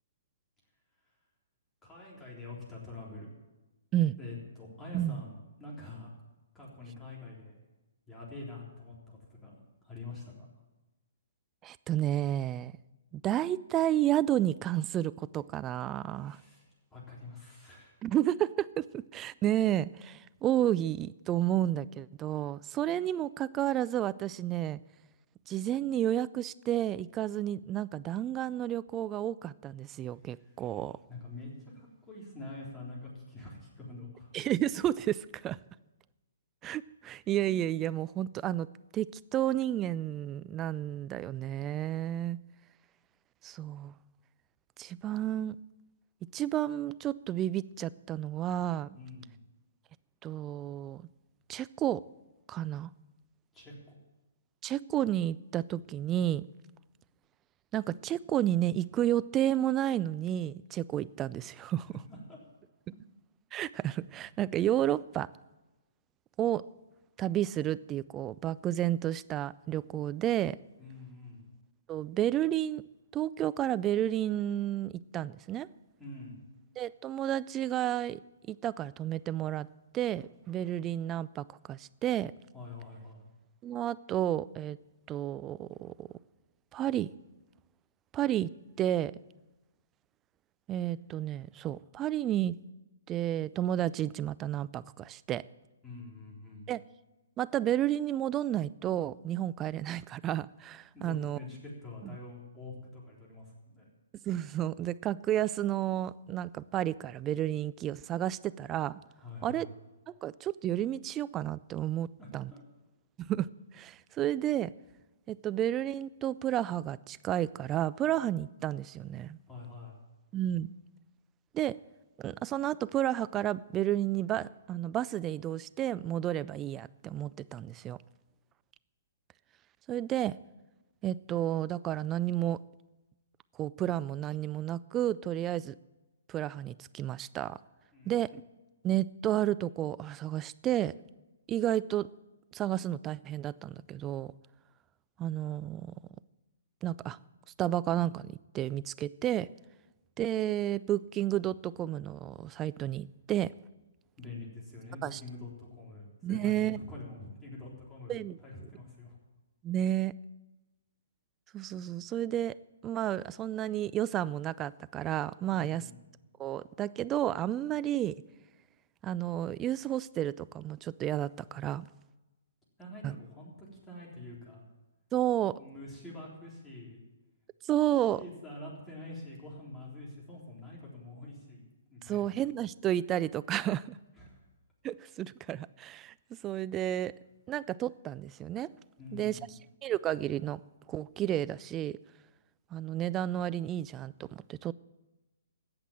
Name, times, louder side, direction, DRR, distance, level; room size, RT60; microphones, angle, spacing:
voice 1, 1.8-3.3 4.2-6.1 6.5-7.5 8.1-10.5 16.1-18.0 30.3-30.6 31.1-34.3 48.9-49.4 53.5-53.7 62.1-62.4 70.8-71.5 76.0-76.4 82.5-83.3 95.8-96.7 100.9-103.9 109.2-109.7 112.2-112.6 119.5-120.0 137.9-138.1 154.2-159.2 165.5-166.0 172.8-174.7 175.5-177.0 178.2-181.6 181.9-182.4 184.2-184.4 189.0-189.6, left 2 dB, 10° left, -5 dB, 3.6 m, -46 dB
voice 2, 11.6-12.7 13.1-16.4 18.0-24.8 25.5-31.0 34.3-35.6 36.6-38.7 38.9-42.4 43.4-43.9 44.8-45.6 46.3-49.0 50.2-51.0 51.5-52.0 52.5-52.9 54.6-56.4 57.7-61.9 63.5-65.3 66.4-66.7 67.2-70.6 71.9-72.8 73.1-75.7 76.8-78.2 78.5-79.7 79.9-82.3 83.6-84.8 85.1-86.1 86.7-87.1 88.1-88.5 88.8-89.1 90.7-92.5 93.1-95.4 96.7-96.8 97.4-101.4 102.0-102.1 104.3-109.0 109.4-109.7 110.1-112.1 112.3-112.5 113.2-113.5 113.7-114.7 115.3-119.4 120.3-120.7 121.5-121.7 122.2-128.0 129.9-130.4 131.0-132.6 133.6-135.7 136.3-137.6 138.1-138.4 138.8-140.9 141.5-142.1 142.5-144.3 145.2-145.9 146.8-147.2 147.6-149.5 150.2-153.5 155.0-155.2 156.2-156.8 158.1-158.4 159.6-160.1 161.5-162.6 162.8-165.8 166.4-168.2 169.0-171.8 173.0-173.2 175.1-175.6 177.6-178.2 182.1-184.0 184.8-186.1 186.4-187.1 187.5-188.7 189.1-189.4 189.8-190.6 190.9-192.0 192.7-194.7, right 12 dB, 20° right, 17 dB, 0.4 m, -31 dB
16.5 x 6.0 x 8.9 m, 1.1 s
figure-of-eight pair, 130°, 0 cm